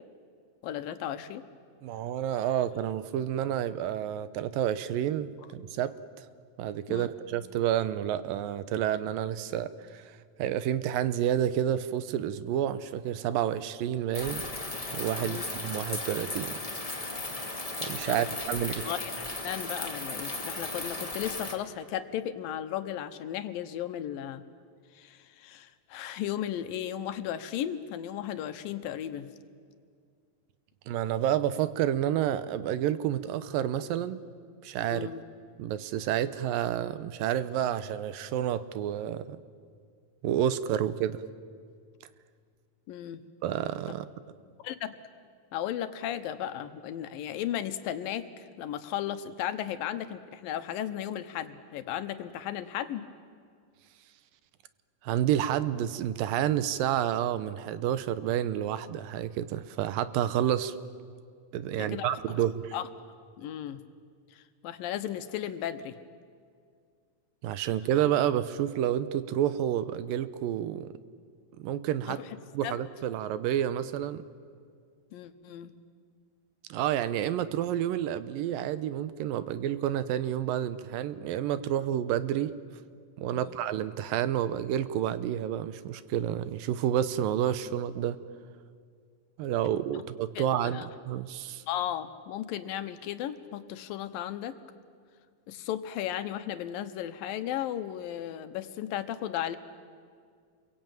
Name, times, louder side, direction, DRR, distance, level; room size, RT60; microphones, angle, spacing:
voice 1, 0.6-1.4 6.9-7.1 15.2-15.4 18.1-18.3 18.8-24.4 24.9-29.3 34.9-35.2 42.9-43.2 44.6-45.0 45.5-53.1 61.8-62.1 62.7-62.9 63.4-63.8 64.3-66.0 72.1-72.3 72.6-72.7 75.1-75.8 83.3-83.5 90.4-90.5 90.7-90.9 91.7-94.6 95.5-99.6, left 11 dB, 80° left, 10 dB, 2.7 m, -35 dB
voice 2, 1.8-5.9 6.6-10.1 10.4-14.4 14.9-15.4 15.6-16.6 17.8-18.9 30.9-34.2 34.6-35.1 35.6-39.4 40.2-41.2 43.4-44.1 55.0-60.8 61.5-62.8 67.4-70.9 71.6-72.2 72.5-74.2 76.7-82.5 83.2-88.2 89.4-91.6, right 11 dB, 80° right, 14 dB, 2.5 m, -29 dB
sound 1, 14.1-21.5, left 2 dB, 15° left, 1.6 m, -36 dB
28.5 x 22.5 x 9.0 m, 2.1 s
omnidirectional pair, 4.1 m